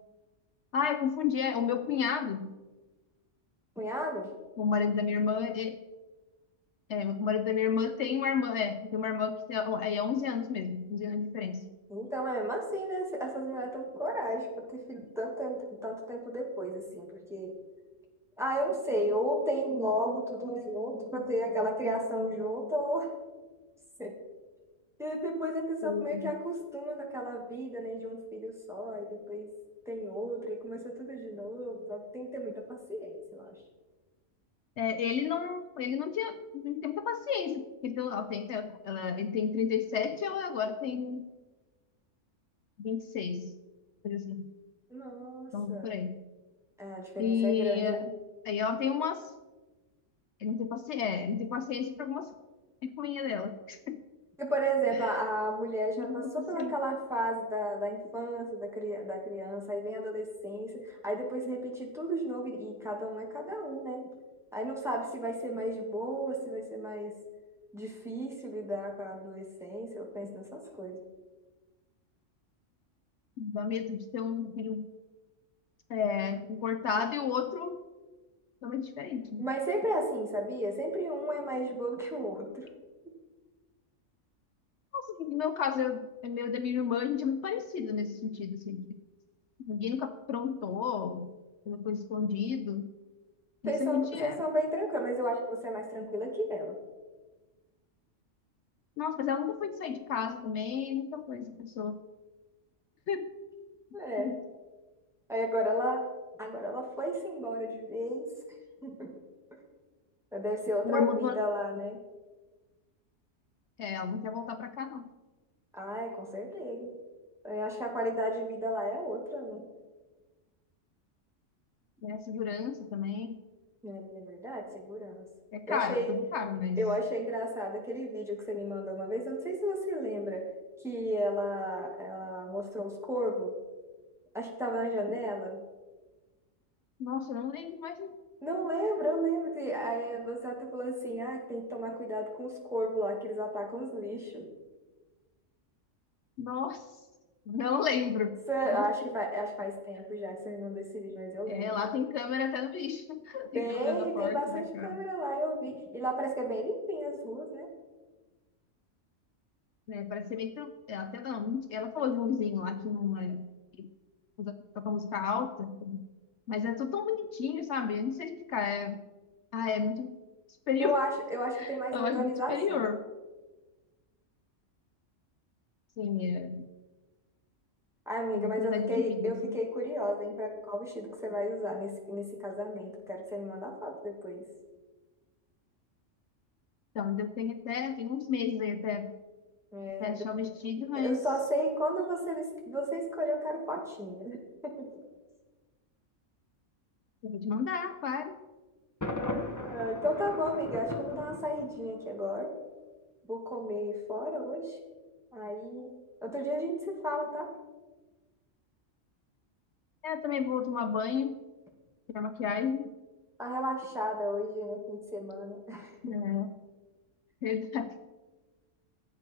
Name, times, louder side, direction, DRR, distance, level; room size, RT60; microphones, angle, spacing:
voice 1, 0.7-2.5 4.6-5.8 6.9-11.7 25.8-26.3 34.8-41.2 42.8-43.5 44.0-44.4 45.5-46.1 47.2-48.1 48.4-49.3 50.4-52.3 52.8-54.0 56.0-56.7 73.4-74.9 75.9-77.8 78.6-79.4 84.9-88.9 89.6-91.3 91.7-92.9 93.6-94.4 99.0-102.0 103.1-103.3 104.2-104.4 110.8-111.4 113.8-115.0 122.0-123.4 125.5-127.0 137.0-138.1 146.4-146.9 147.5-148.4 148.7-148.9 151.5-155.0 159.9-163.4 163.8-163.9 164.4-166.0 166.5-169.0 169.5-170.2 170.7-171.0 171.6-173.0 176.0-176.7 178.3-179.6 186.9-189.1 190.0-191.2 197.2-198.4 210.0-211.3 212.1-212.9 216.0-216.5 217.4-217.9, left 7 dB, 70° left, 9 dB, 0.9 m, -32 dB
voice 2, 3.8-4.3 11.9-17.6 18.4-23.1 24.0-24.2 25.0-29.5 29.9-33.5 44.9-45.9 46.8-48.1 54.4-64.0 64.5-67.1 67.7-71.0 79.4-82.7 93.6-96.8 103.9-104.3 105.3-106.1 106.4-108.3 108.8-109.1 110.3-112.0 115.7-116.9 117.4-119.6 123.8-125.2 125.7-126.1 126.8-130.5 130.8-133.6 134.3-135.6 138.4-144.5 148.5-151.8 153.5-157.7 170.8-173.0 178.1-184.4 189.7-190.3 190.9-194.9 199.6-202.5 203.3-204.8 205.3-205.9 206.2-207.5 213.4-216.2, equal, ahead, -1 dB, 2.2 m, -33 dB
Thunder, 199.0-202.0, left 2 dB, 15° left, 0.9 m, -37 dB
15.5 x 8.1 x 4.6 m, 1.2 s
omnidirectional pair, 1.3 m